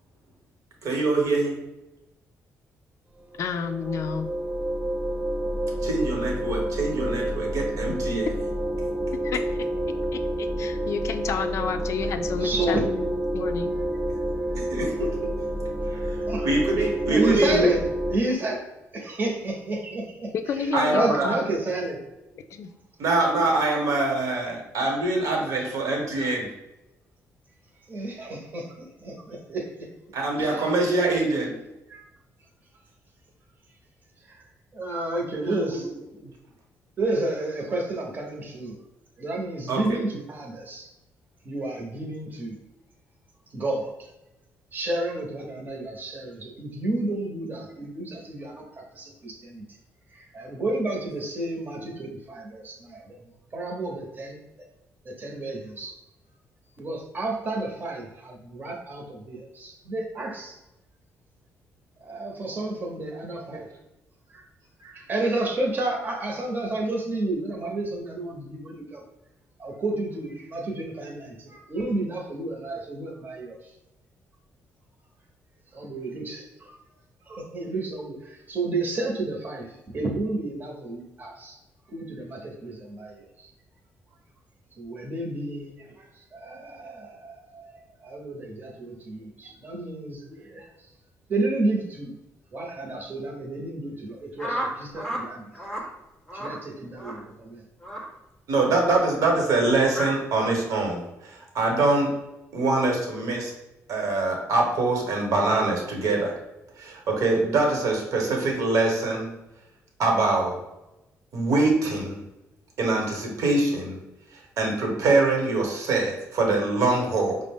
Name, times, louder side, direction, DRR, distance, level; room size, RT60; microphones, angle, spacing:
voice 1, 0.8-1.6 5.8-8.3 14.5-15.1 15.9-17.7 20.7-21.4 23.0-26.5 30.1-31.5 35.4-35.8 39.7-40.0 63.5-63.6 64.8-64.9 98.5-102.1 102.5-103.5 103.9-106.3 106.8-109.3 110.0-110.6 111.3-112.2 112.8-114.0 114.3-117.4, right 2 dB, 65° right, 0 dB, 1.1 m, -24 dB
sound 1, 3.3-18.2, right 1 dB, 15° right, 0.4 m, -29 dB
voice 2, 3.4-4.3 9.2-9.4 9.9-13.7 20.3-21.4 22.5-22.7, left 6 dB, 60° left, 9 dB, 0.4 m, -30 dB
voice 3, 12.4-12.8 16.2-16.5 16.8-17.8 18.1-18.7 18.9-22.0 25.6-25.7 27.9-29.7 30.4-30.6 31.9-32.0 34.3-34.4 34.7-35.9 37.0-38.8 39.2-40.9 41.4-42.6 43.5-43.9 44.7-49.6 50.1-53.2 53.5-54.4 55.0-56.0 56.8-60.6 62.0-63.7 64.3-64.4 64.9-69.0 69.6-73.6 75.7-76.8 77.3-81.6 81.9-83.5 84.8-87.6 88.0-90.7 91.3-92.1 92.5-95.9 96.3-97.6, right 2 dB, 35° right, 1 dB, 0.8 m, -31 dB
sound 2, 94.4-95.3 95.5-95.9 96.3-96.6 97.0-97.2 97.8-98.1 98.8-99.0 99.9-100.1, equal, 10° left, 0.8 m, -32 dB
5.0 x 2.1 x 3.5 m, 0.94 s
cardioid pair, 140°, 6 cm